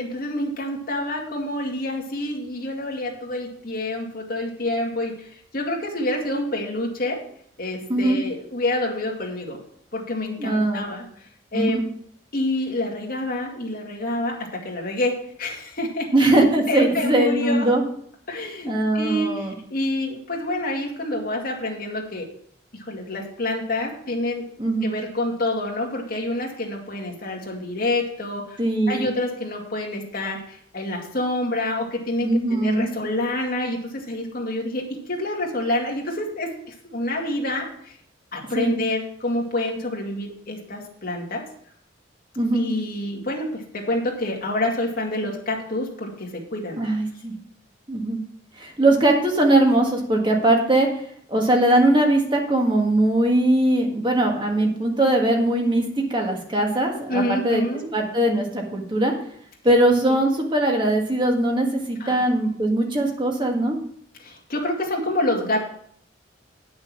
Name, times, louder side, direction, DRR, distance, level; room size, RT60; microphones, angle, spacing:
voice 1, 0.0-7.2 7.6-9.6 9.9-11.1 11.5-11.8 12.3-16.1 16.7-17.7 18.3-22.3 22.7-24.5 24.8-28.6 28.9-38.0 38.3-41.4 42.5-46.8 54.5-54.7 57.1-57.9 60.1-60.2 62.0-62.2 64.2-65.6, left 1 dB, 50° left, -1 dB, 2.1 m, -27 dB
voice 2, 10.4-10.9 11.5-11.8 16.1-17.8 18.6-19.5 24.6-24.9 28.6-29.1 32.2-32.9 38.5-38.7 42.3-42.6 46.8-47.3 47.9-48.2 48.6-50.9 51.3-57.6 57.9-59.1 59.6-63.8, right 1 dB, 25° right, 1 dB, 1.6 m, -20 dB
9.0 x 6.3 x 6.0 m, 0.65 s
head